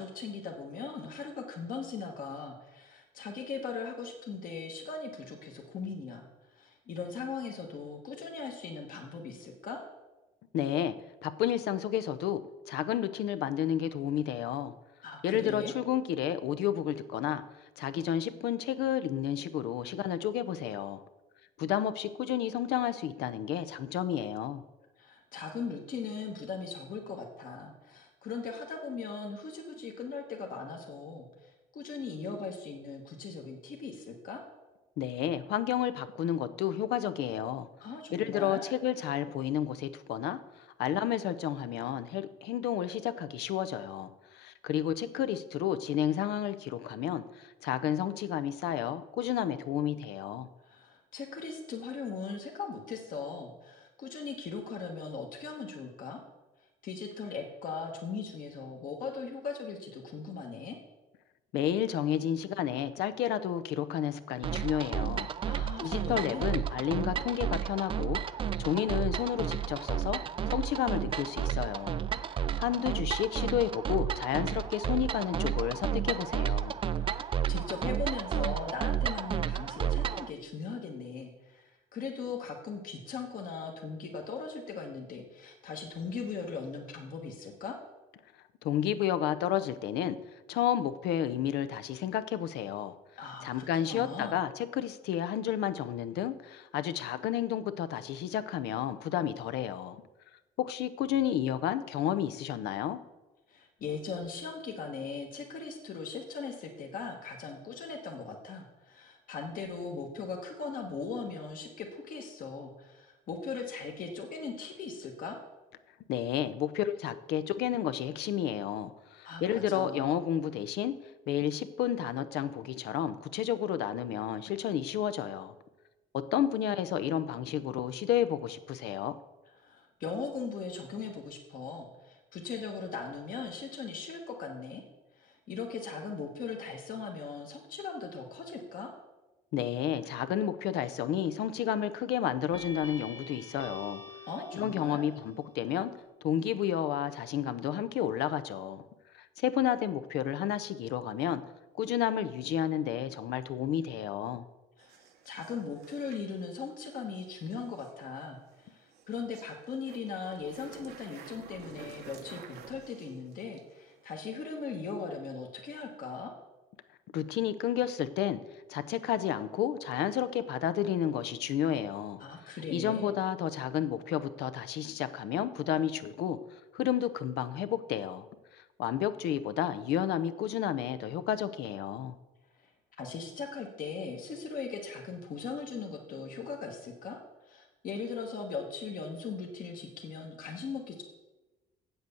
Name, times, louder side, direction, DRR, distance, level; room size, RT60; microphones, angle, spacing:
voice 1, 0.0-9.8 15.0-15.7 25.0-34.4 37.8-38.7 50.6-56.2 56.8-60.8 65.5-66.5 76.9-87.8 93.2-94.4 103.5-115.4 119.2-120.2 129.6-134.8 135.2-138.9 144.3-145.0 154.8-155.0 155.2-166.3 172.2-173.1 182.6-182.7 183.0-191.0, left 5 dB, 55° left, 2 dB, 1.4 m, -39 dB
voice 2, 10.5-10.9 11.2-14.7 15.2-17.4 17.8-21.0 21.6-24.6 35.0-37.7 38.1-50.5 61.5-65.3 65.8-68.2 68.6-70.2 70.5-72.0 72.6-76.7 88.6-90.2 90.5-93.0 93.4-100.0 100.6-103.0 116.1-120.9 121.3-125.5 126.1-129.2 139.5-144.0 144.5-145.9 146.2-148.8 149.1-151.4 151.8-154.4 167.1-168.4 168.7-176.4 176.7-178.3 178.8-182.1, left 11 dB, 75° left, 13 dB, 0.7 m, -31 dB
sound 1, 64.4-80.3, right 9 dB, 30° right, 0.4 m, -32 dB
sound 2, 140.8-141.3 142.5-145.3, left 3 dB, 40° left, 1.8 m, -46 dB
sound 3, 154.8-164.6, right 7 dB, 75° right, 1.1 m, -53 dB
7.9 x 7.9 x 7.0 m, 1.1 s
cardioid pair, 110°, 17 cm